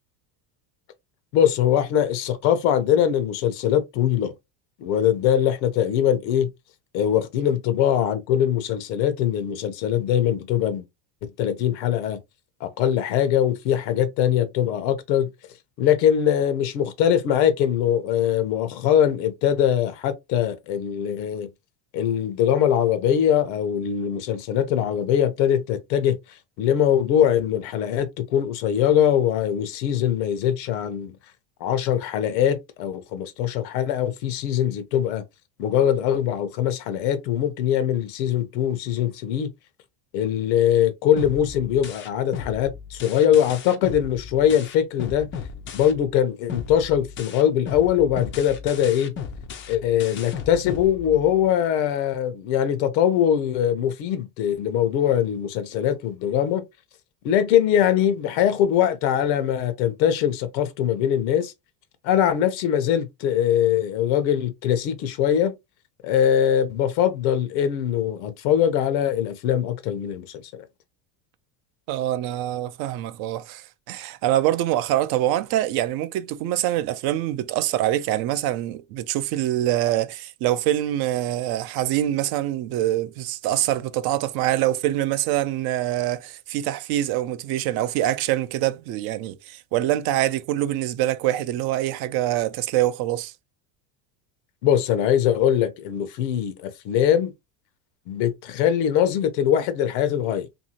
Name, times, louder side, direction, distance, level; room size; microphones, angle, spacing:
voice 1, 1.3-4.3 4.8-6.5 6.9-10.8 11.2-12.2 12.6-15.3 15.8-21.5 21.9-26.2 26.6-31.2 31.6-35.2 35.6-39.5 40.1-45.3 45.7-49.1 49.7-56.6 57.2-61.5 62.0-65.5 66.0-70.6 94.6-97.3 98.1-100.5, left 10 dB, 85° left, 0.8 m, -22 dB
sound 1, 41.2-46.2 46.5-51.5, left 6 dB, 30° left, 0.3 m, -36 dB
voice 2, 71.9-93.3, right 13 dB, 50° right, 0.5 m, -25 dB
2.7 x 2.7 x 2.8 m
supercardioid pair, 115°, 49 cm